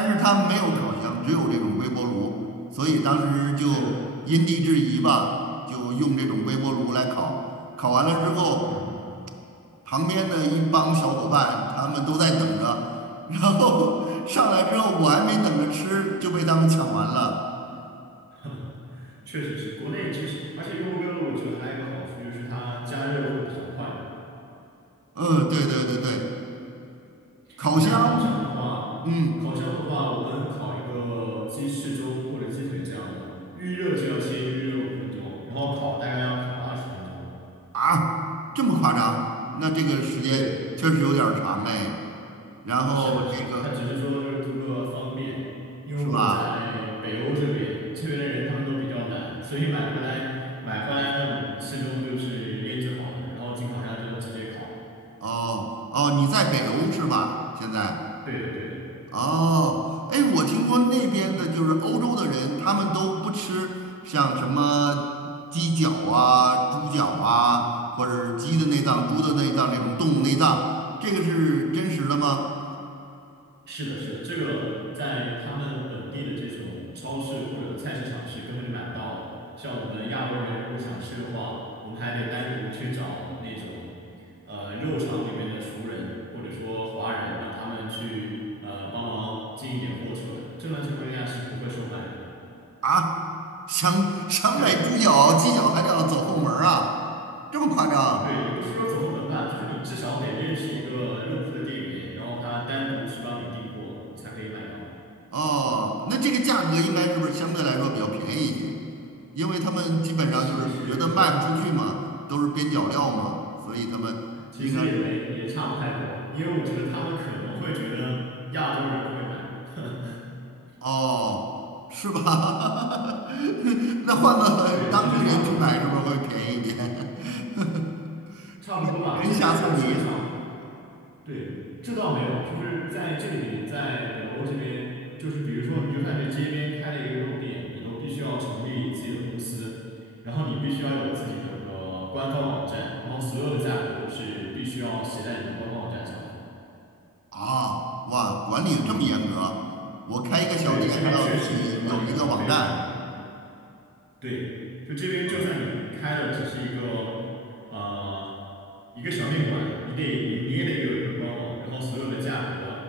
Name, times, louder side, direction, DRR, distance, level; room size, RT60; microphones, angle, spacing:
voice 1, 0.0-2.4 2.7-3.9 4.2-5.4 5.7-7.4 7.8-8.7 9.9-12.9 13.3-17.4 25.2-26.3 27.6-28.4 29.0-29.4 37.7-38.2 38.5-40.5 40.8-42.0 42.6-43.7 46.0-46.5 55.2-58.0 59.1-63.8 64.0-65.1 65.5-70.7 71.0-72.5 92.8-93.2 93.7-97.0 97.5-98.2 105.3-108.8 109.4-112.0 112.3-113.4 113.7-114.2 114.6-114.9 120.8-121.5 121.9-128.0 128.4-128.5 129.2-130.1 147.3-149.6 150.1-152.8 155.3-155.4, right 3 dB, 85° right, 5 dB, 0.6 m, -23 dB
voice 2, 0.7-1.1 3.6-4.0 8.7-8.9 18.3-24.0 27.5-29.0 29.4-37.2 39.5-39.6 40.3-40.6 42.9-45.5 45.9-54.8 58.3-58.8 73.7-79.3 79.6-84.0 84.5-92.2 94.6-94.8 98.2-104.8 110.3-111.1 114.3-120.3 124.7-125.8 128.6-130.3 131.3-139.8 140.2-146.3 148.8-149.0 150.6-152.9 154.2-154.5 154.8-157.2 157.7-158.4 158.9-162.8, right 1 dB, 45° right, -3 dB, 1.2 m, -30 dB
10.5 x 5.2 x 3.6 m, 2.7 s
head